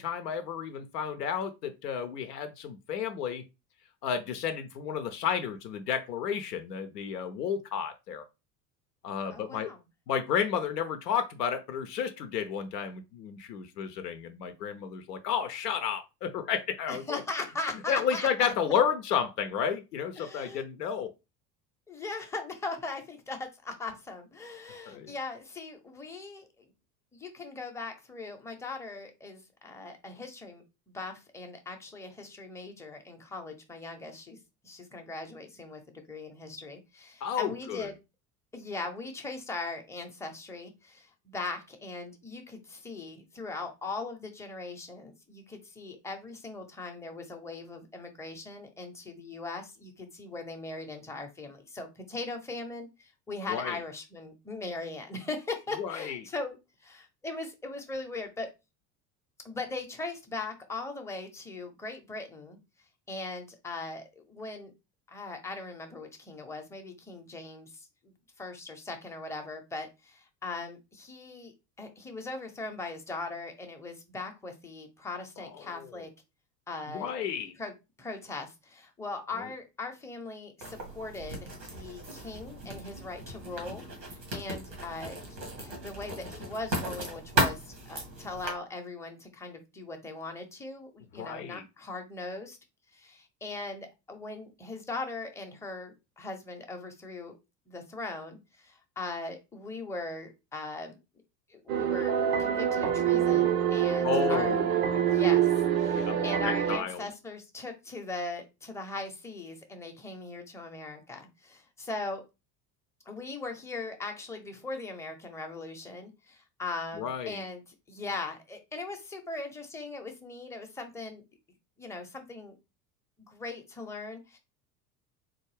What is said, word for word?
time I ever even found out that uh, we had some family uh, descended from one of the signers of the Declaration, the, the uh, Wolcott there. Uh, oh, but my, wow. my grandmother never talked about it, but her sister did one time when, when she was visiting. And my grandmother's like, oh, shut up. Right now. Like, at least I got to learn something, right? You know, something I didn't know. Yeah, no, I think that's awesome. Right. Yeah, see, we, you can go back through, my daughter is a, a history buff and actually a history major in college. My youngest, she's she's going to graduate soon with a degree in history. Oh, and we good. did, yeah, we traced our ancestry back, and you could see throughout all of the generations, you could see every single time there was a wave of immigration into the U S, you could see where they married into our family. So potato famine, we had right. Irishmen marry in. Right. So it was it was really weird, but but they traced back all the way to Great Britain, and uh, when I, I don't remember which king it was, maybe King James first or second or whatever, but Um, he he was overthrown by his daughter, and it was back with the Protestant oh, Catholic uh, right. pro- protests. Well, our our family supported the king and his right to rule, and uh, the way that he was ruling, which was uh, to allow everyone to kind of do what they wanted to, you right. know, not hard-nosed. And when his daughter and her husband overthrew the throne, Uh, we were uh, we were convicted of treason, and oh. our, yes, yeah, and our ancestors took to the to the high seas, and they came here to America. So we were here actually before the American Revolution, um, right? And yeah, it, and it was super interesting. It was neat. It was something, you know, something great to learn.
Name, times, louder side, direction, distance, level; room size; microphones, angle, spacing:
voice 1, 0.0-3.4 4.0-8.2 9.0-9.7 10.1-17.2 17.9-21.1 24.8-25.1 37.2-37.9 53.5-53.8 55.8-56.2 75.4-76.0 76.9-77.5 79.4-79.5 91.2-91.6 104.0-104.7 105.9-107.1 117.0-117.4, left 7 dB, 75° left, 0.6 m, -32 dB
voice 2, 9.3-9.8 16.9-18.5 20.2-20.6 21.9-26.5 27.1-30.6 30.9-34.4 34.6-37.9 38.5-56.6 56.8-58.5 59.4-62.6 63.1-64.7 65.1-76.1 76.7-77.1 77.6-77.7 78.0-92.6 92.9-97.4 97.7-101.0 101.5-104.6 104.9-105.5 105.8-112.2 113.1-121.2 121.8-122.6 123.3-124.4, left 3 dB, 5° left, 0.6 m, -40 dB
Writing, 80.6-88.5, right 1 dB, 85° right, 1.3 m, -35 dB
sound 1, 101.7-106.8, right 9 dB, 70° right, 0.6 m, -26 dB
3.7 x 2.3 x 3.2 m
figure-of-eight pair, 70°, 49 cm